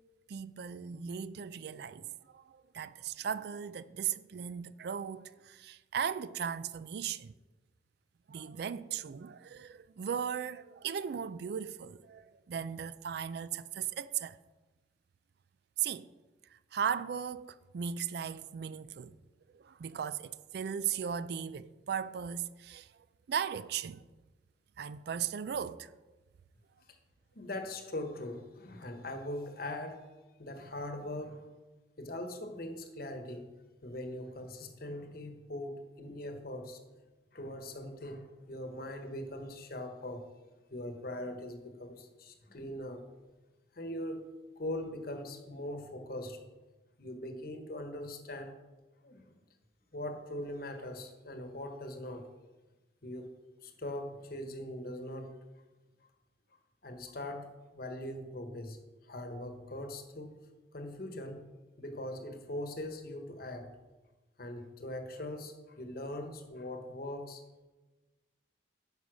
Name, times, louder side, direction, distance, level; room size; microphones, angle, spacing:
voice 1, 0.3-7.3 8.3-14.4 15.8-16.1 16.5-19.2 19.5-22.9 23.3-24.0 24.8-25.9, right 8 dB, 60° right, 0.3 m, -37 dB
voice 2, 27.3-30.0 30.4-31.5 32.0-33.5 33.8-36.8 37.3-40.3 40.7-43.0 43.7-44.3 44.5-46.4 47.0-48.6 49.0-49.4 49.9-52.2 53.0-53.3 53.6-55.3 56.8-58.8 59.0-60.3 60.7-61.5 61.8-63.7 64.4-67.4, left 1 dB, 50° left, 1.1 m, -41 dB
9.6 x 5.5 x 6.1 m
head